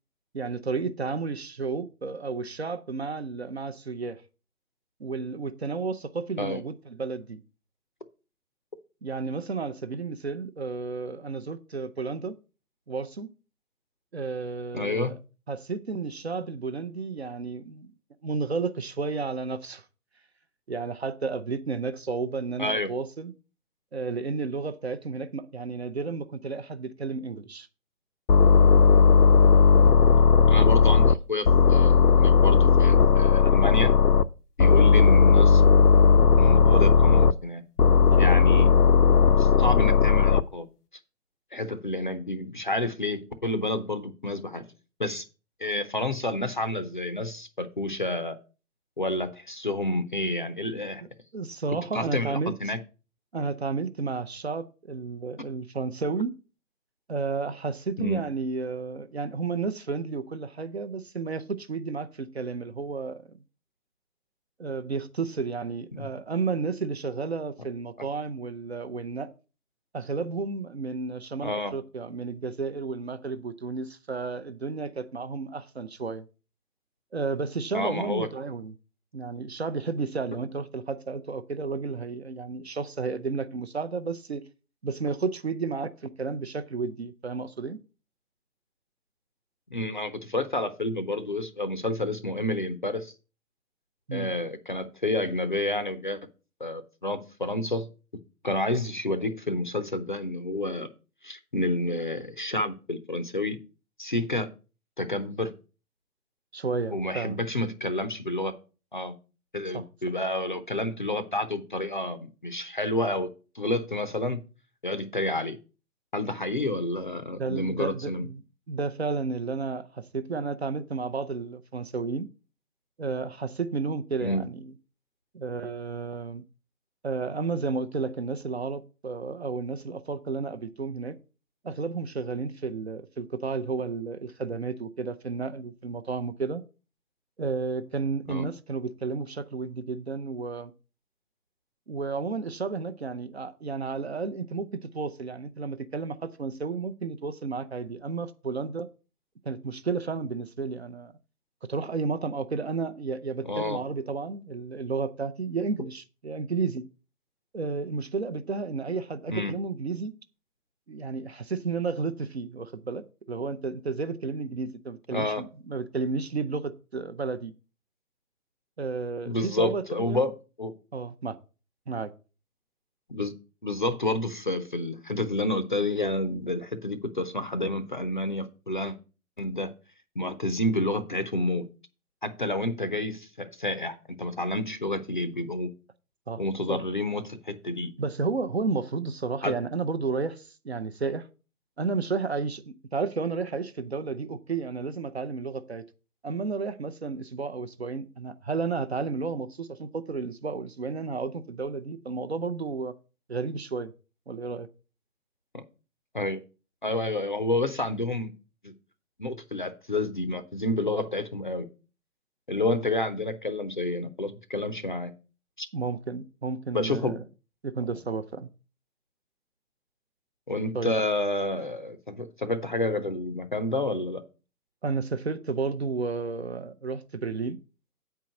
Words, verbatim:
يعني طريقة تعامل الشعوب أو الشعب مع ال مع السُياح وال والتنوُّع الثقافي اللي أيوه. موجود في البلد دي. يعني مثلًا على سبيل المثال آآ أنا زُرت بولندا، وارسو، أيوه. آآ حسّيت إن الشعب البولندي يعني مُنغلق شوية على نَفْسه، يعني حتى قابلتني هناك صعوبة إن أنا أيوه. أتواصل آآ لإن اللغة بتاعتهم هناك م يعني نادرًا ما كنت ألاقي حد بيتكلّم English. أنا برضه عندي أخويا في هناك برضه في في ألمانيا، بيقول لي إن الناس مُنغلقة موت هناك، صح. يعني صعب إنّك تعمل علاقات، الحتت اللي هناك دي مش عارف ليه، كل بلد برضه بتتميّز بحاجة، بس آآ فرنسا الناس عاملة إزاي؟ ناس فرفوشة والّا تحسّهم إيه يعني ال كنت الصراحة بتعرف أنا تعمل علاقات اتعاملت هناك؟ أنا اتعاملت مع الشعب ال الفرنساوي، آآ حسّيته إمم. يعني يعني هم الناس friendly وكل حاجة، بس ما ياخُدش ويدّي معاك في الكلام، اللي هو آآ بيختصر يعني، إمم. آآ أمّا الناس اللي شغّالة في المطاعم وال والنقل، أغلبهم من شمال آه. أفريقيا، من الجزائر والمغرب وتونس، فالدنيا كانت معاهم أحسن شوية. آآ بس الشعب آه، ما عمومًا هو متعاون، يعني الشعب يحب يساعد، لو أنت رُحت لحد سألته أو كده الراجل هي يعني الشخص هيقدّم لك المساعدة، بس بس ما ياخُدش ويدّي معاك في الكلام بشكل وِدّي، فاهم أقصد إيه؟ إمم، أنا كنت اتفرّجت على فيلم برضه اس مسلسل اسمه Emily in Paris، إمم. آآ كانت هي أجنبية يعني وجاية في فر في فرنسا، كان عايز يورّيك في المسلسل ده إن هو إن ال الشعب الفرنساوي سيكا متكبّر شوية وما فعلًا. يحبّكش ما تتكلّمش باللغة آه، آآ صح، صح. بيبقى لو اتكلّمت اللغة بتاعته بطريقة مش حلوة أو غلطت مثلًا، يقعد يتريق عليك. هل ده حقيقي والّا ده دي ال ده مجرّد ده سينما؟ ده فعلًا اللي أنا حسّيته، يعني أنا اتعاملت مع بعض الفرنساويين، آآ حسّيت منّهم كده إمم. يعني، آآ آآ أمّا زي ما قُلت لك الناس العرب آه، أو الناس الأفارقة اللي أنا قابلتهم هناك، أغلبهم شغّالين في ال في القطاع اللي هو ال الخدمات وكده، في النقل وفي المطاعم وكده، آآ كان آه. الناس كانوا بيتكلّموا بشكل وِدّي جدًا، و وعمومًا الشعب هناك يعني ع يعني على الأقل أنت ممكن تتواصل، يعني أنت لمّا تتكلّم مع حد فرنساوي ممكن يتواصل معاك عادي، أمّا في بولندا كانت مشكلة فعلًا بالنسبة لي، أنا كنت أروح أي مطعم أو كده، أنا يا يا باتكلّم آه. عربي طبعًا ال اللغة بتاعتي، يا English يا إنجليزي، آآ المشكلة قابلتها إن أي حد آجي إمم. أكلّمه إنجليزي يعني حسّسني إن أنا غلطت فيه، واخد بالك؟ اللي هو أنت أنت إزاي بتكلّمني إنجليزي، أنت ما بتكلّمش آه. ما بتكلّمنيش ليه بلغة بلدي؟ آآ في صعوبة بالضبط. تانية. وب و آه، معاك، معاك. بالض بالضبط برضه في في الحتت اللي أنا قُلتها دي، يعني الحتّة دي كنت باسمعها دايمًا في ألمانيا، في هولندا، مُعتزين باللغة بتاعتهم موت، حتى لو أنت جاي س سائح، أنت ما اتعلمتش لغتي ليه؟ بيبقوا صح، صح. متضررين موت في الحتّة دي. بس هو هو المفروض الصراحة، حت يعني أنا برضه رايح س يعني سائح، أنا مش رايح أعيش، أنت عارف لو أنا رايح أعيش في الدولة دي أوكي، أنا لازم أتعلّم اللغة بتاعتهم، أمّا أنا رايح مثلًا أسبوع أو أسبوعين، أنا هل أنا هاتعلّم اللغة مخصوص عشان خاطر الأسبوع أو الأسبوعين اللي أنا هاقعدهم في الدولة دي؟ فالموضوع برضه غريب شوية، والّا إيه رأيك؟ أ أيوه. أيوه، أيوه، أيوه. هو بس عندهم نقطة الاعتزاز دي، معتزين باللغة بتاعتهم أوي، اللي هو أنت جاي عندنا اتكلّم زيّنا، خلاص ما تتكلّمش معايا. ممكن، ممكن باشوفها ب يكون ده السبب فعلًا. وأنت طيب سف سافرت حاجة غير المكان ده والّا لأ؟ أنا سافرت برضه، رُحت برلين.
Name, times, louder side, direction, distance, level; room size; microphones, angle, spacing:
voice 1, 0.3-4.2 5.0-7.4 9.0-12.4 12.9-13.3 14.1-15.2 15.5-17.9 18.2-19.8 20.7-23.3 23.9-27.7 38.1-38.2 51.0-52.5 53.3-56.3 57.1-63.2 64.6-69.3 69.9-76.3 77.1-78.8 79.1-84.4 84.8-87.8 94.1-94.3 106.5-107.4 109.7-109.8 117.4-118.4 118.7-122.3 123.0-124.7 125.3-126.4 127.0-131.2 131.6-136.6 137.4-140.7 141.9-148.9 149.5-151.1 151.7-156.8 157.5-160.1 160.9-167.5 168.8-170.3 170.9-171.4 171.9-172.1 186.3-186.4 186.7-186.8 188.0-191.3 191.8-195.8 196.2-202.9 203.3-203.9 204.3-204.7 215.7-217.2 217.6-218.5 220.7-220.9 224.8-227.6, right 4 dB, 45° right, 0.6 m, -32 dB
voice 2, 14.7-15.1 22.6-22.9 30.5-33.9 34.6-35.6 36.4-37.6 38.2-38.7 39.4-40.7 41.5-44.6 45.0-45.2 45.6-48.4 49.0-51.0 51.9-52.8 58.0-58.2 66.0-66.1 71.4-71.7 77.7-78.3 89.7-93.1 94.1-96.2 96.6-97.9 98.4-100.9 101.2-103.6 104.0-104.5 105.0-105.5 106.9-108.5 108.9-109.2 109.5-114.4 114.8-115.6 116.1-118.3 124.2-124.5 138.3-138.5 153.5-153.8 159.3-159.5 165.1-165.4 169.3-170.3 170.6-170.7 173.1-173.3 173.6-179.0 179.4-179.7 180.2-181.7 182.2-185.7 186.4-187.9 189.4-189.5 205.5-205.6 206.1-206.4 206.8-208.3 208.6-208.7 209.2-211.7 212.5-215.1 215.6-215.7 216.7-217.2 220.5-224.2, left 1 dB, 35° left, 0.5 m, -29 dB
sound 1, 28.3-31.1 31.4-34.2 34.6-37.3 37.8-40.4, left 6 dB, 85° left, 0.7 m, -17 dB
8.5 x 4.6 x 6.3 m
figure-of-eight pair, 145°, 45 cm